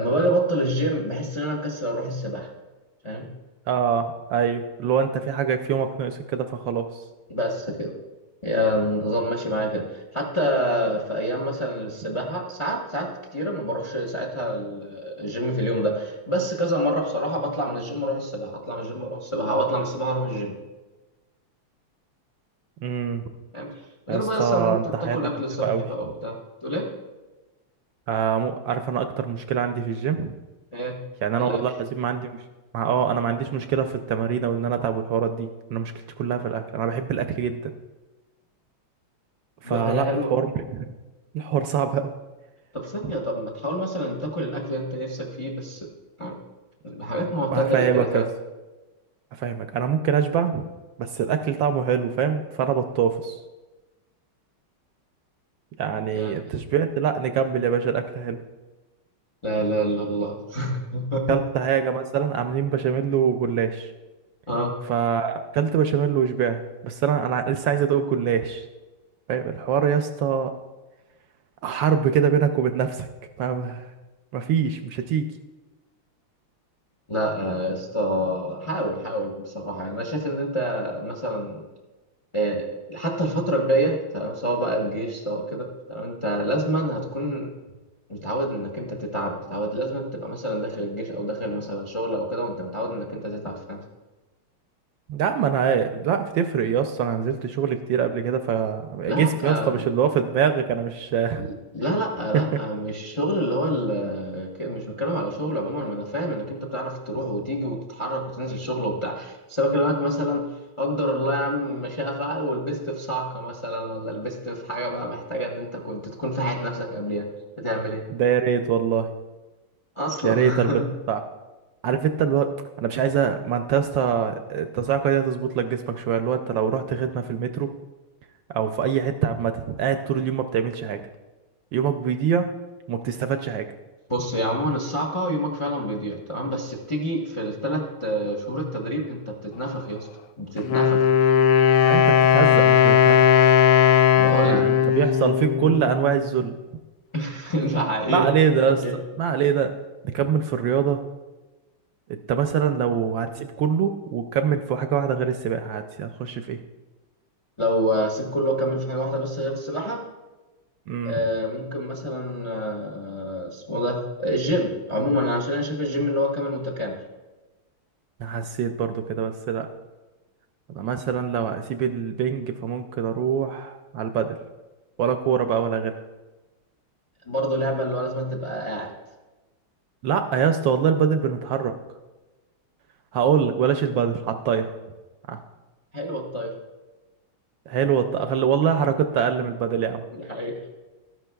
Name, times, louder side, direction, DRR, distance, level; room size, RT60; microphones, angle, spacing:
voice 1, 0.0-2.5 3.0-3.3 7.3-7.9 8.4-20.6 23.5-26.3 26.6-26.9 30.7-31.0 31.4-31.6 39.6-40.3 42.7-45.9 46.2-46.4 46.8-48.3 56.1-56.3 59.4-61.4 64.5-64.7 77.1-81.7 82.3-87.5 88.1-93.8 99.0-99.9 101.4-110.5 110.8-117.3 117.6-118.0 120.0-120.9 134.1-140.1 140.4-141.1 144.2-144.6 147.1-149.0 157.6-160.0 161.0-167.0 177.3-178.9 185.9-186.5 188.8-188.9 190.1-190.6, equal, 50° left, 0 dB, 0.3 m, -27 dB
voice 2, 3.7-7.0 22.8-23.2 24.1-25.2 25.6-25.8 28.1-30.3 31.2-32.4 32.7-35.9 36.2-37.7 39.6-40.9 41.3-42.1 43.0-43.1 47.5-48.2 49.4-50.7 51.0-53.3 55.8-58.4 61.3-63.9 64.9-68.6 69.3-70.5 71.6-73.1 73.4-73.9 74.3-75.3 95.1-101.5 102.3-102.4 118.1-119.1 120.2-120.8 121.1-121.2 121.8-127.7 128.5-131.0 131.7-132.5 132.9-133.6 141.8-143.3 144.5-146.6 148.1-148.8 149.2-149.8 150.1-151.0 152.3-156.6 160.9-161.2 168.2-169.7 170.7-174.4 175.0-175.9 180.0-181.8 183.1-184.7 185.3-185.4 187.7-190.0, right 8 dB, 75° right, 8 dB, 1.1 m, -24 dB
Wind instrument woodwind instrument, 140.6-146.4, left 8 dB, 85° left, 1.6 m, -17 dB
13.0 x 10.5 x 2.3 m, 1.2 s
omnidirectional pair, 2.4 m